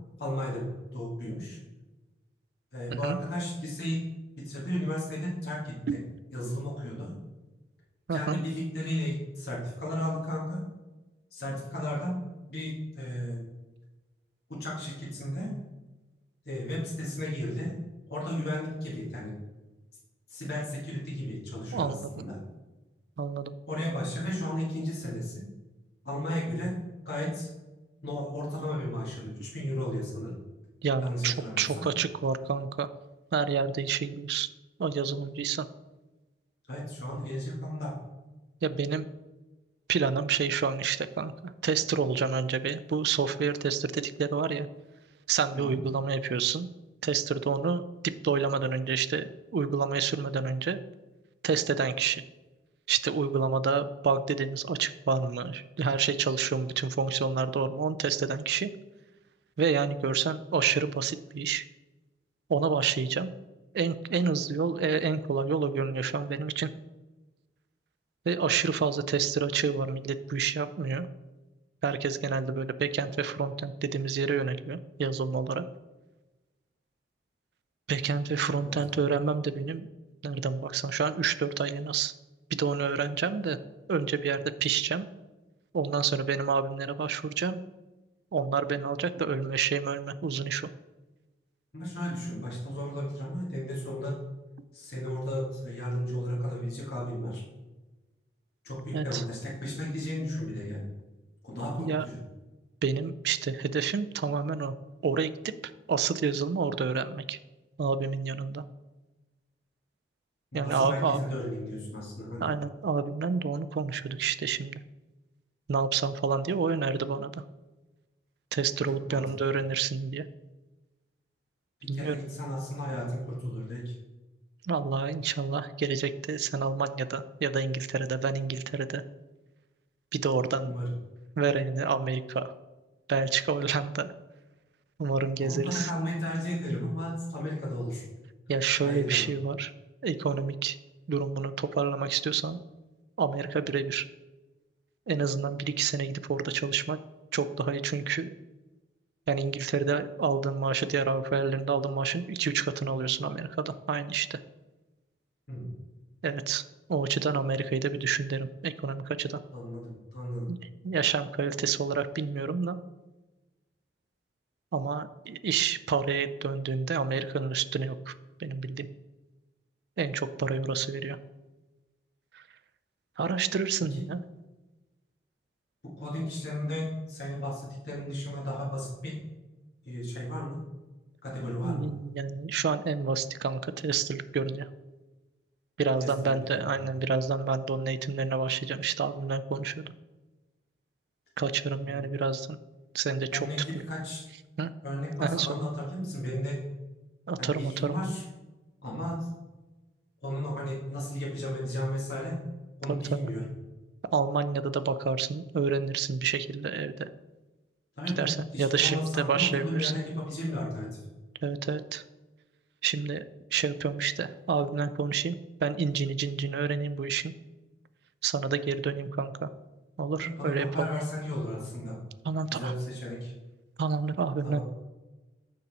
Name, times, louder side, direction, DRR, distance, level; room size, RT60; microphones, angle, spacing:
voice 1, 0.2-0.6 0.9-1.6 2.7-4.0 4.4-6.0 6.3-7.1 8.1-10.6 11.3-12.2 12.5-13.4 14.5-15.5 16.4-17.7 18.1-19.3 20.3-22.4 23.7-25.4 26.0-26.7 27.0-27.5 28.0-30.3 31.0-31.8 36.7-37.9 45.5-45.8 78.6-78.8 91.7-94.2 94.7-97.4 98.6-100.8 101.4-102.2 110.5-112.5 119.1-119.2 121.9-123.9 130.6-130.9 135.4-138.0 138.8-139.3 155.5-155.7 159.5-160.5 173.9-174.0 176.0-179.2 179.8-180.6 181.2-181.9 186.0-186.6 191.8-192.0 193.3-194.2 194.8-196.6 197.4-198.2 198.8-199.3 200.2-202.4 202.8-203.4 208.0-208.3 208.5-211.0 220.2-222.0 222.5-223.3 224.4-224.6, equal, 60° left, -5 dB, 1.7 m, -34 dB
voice 2, 8.1-8.4 21.7-22.1 23.2-23.5 30.8-32.9 33.3-34.5 34.8-35.7 38.6-39.1 39.9-44.7 45.3-46.7 47.0-50.8 51.4-52.2 52.9-58.7 59.6-61.7 62.5-63.3 63.7-66.7 68.3-71.1 71.8-75.6 77.9-79.9 80.2-82.1 82.5-83.6 83.9-85.1 85.7-87.6 88.3-90.7 98.9-99.2 101.8-102.1 102.8-104.7 105.0-105.5 105.9-107.4 107.8-108.6 110.5-111.2 112.4-114.8 115.7-117.4 118.5-120.3 121.9-122.2 124.6-129.0 130.1-130.7 131.4-132.5 133.1-134.1 135.0-135.9 138.5-139.7 140.0-140.8 141.1-142.6 143.2-144.1 145.1-147.0 147.3-148.3 149.3-154.4 156.2-156.6 156.9-159.4 160.5-160.6 160.8-162.8 164.7-168.1 168.4-168.9 170.0-171.2 172.3-172.4 173.2-174.2 181.6-184.7 185.8-189.8 191.4-192.6 192.9-193.5 194.6-194.7 195.2-195.6 197.3-198.0 202.9-203.0 204.1-207.1 208.2-209.9 211.4-212.0 212.8-213.2 213.5-217.3 218.2-219.5 220.0-220.9 222.2-222.7 223.8-224.6, right 6 dB, 65° right, 14 dB, 0.3 m, -29 dB
6.6 x 5.5 x 4.1 m, 1.1 s
head